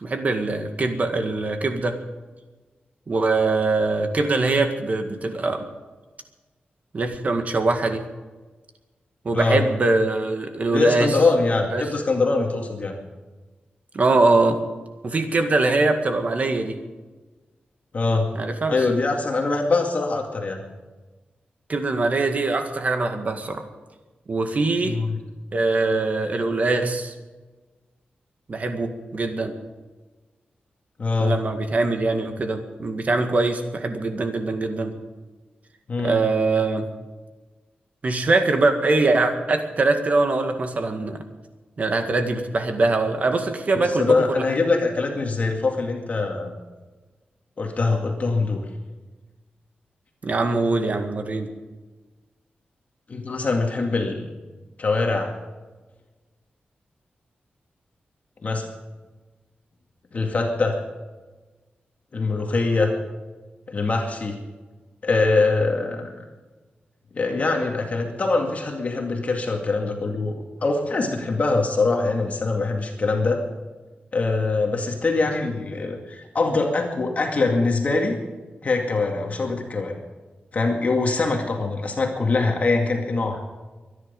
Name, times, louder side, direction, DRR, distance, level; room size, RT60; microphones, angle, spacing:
voice 1, 0.0-2.0 3.1-5.7 6.9-8.0 9.2-11.2 11.7-11.9 13.9-14.6 15.0-16.8 18.4-19.0 21.7-23.6 24.3-25.0 25.5-27.1 28.5-29.5 31.2-34.9 36.0-36.9 38.0-41.2 41.8-44.5 50.2-51.5, right 3 dB, 45° right, 6 dB, 1.9 m, -22 dB
voice 2, 9.3-9.6 10.7-13.0 17.9-18.3 18.7-20.6 24.9-25.2 31.0-31.4 35.9-36.2 43.8-46.5 47.6-48.6 53.1-54.3 54.8-55.4 58.4-58.7 60.1-60.8 62.1-62.9 63.7-64.4 65.0-66.1 67.1-73.4 74.1-78.2 78.6-80.0 80.5-83.4, left 3 dB, 45° left, 2 dB, 2.2 m, -23 dB
24.0 x 10.5 x 5.4 m, 1.3 s
wide cardioid pair, 145°, 3 cm